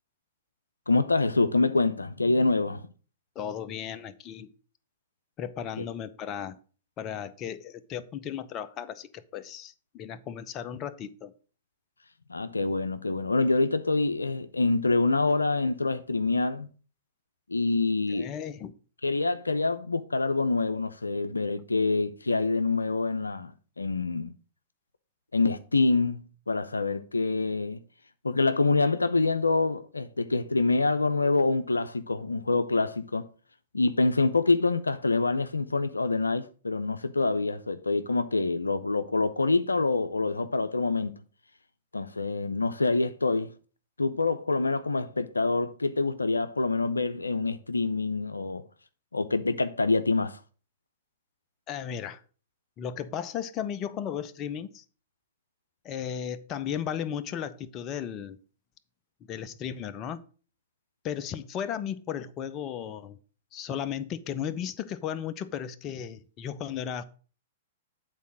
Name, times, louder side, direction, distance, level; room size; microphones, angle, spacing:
voice 1, 0.9-2.9 5.8-5.9 12.3-16.7 17.5-18.3 19.0-24.3 25.3-27.8 28.2-33.3 33.7-41.2 41.9-43.5 44.0-48.6 49.1-50.4, left 3 dB, 90° left, 0.5 m, -26 dB
voice 2, 3.4-4.5 5.4-6.6 7.0-11.3 18.1-18.7 51.7-52.2 52.8-54.8 55.8-58.4 59.3-60.2 61.0-63.2 63.5-67.0, left 9 dB, 30° left, 0.6 m, -35 dB
8.5 x 4.1 x 6.0 m
figure-of-eight pair, 110°, 0 cm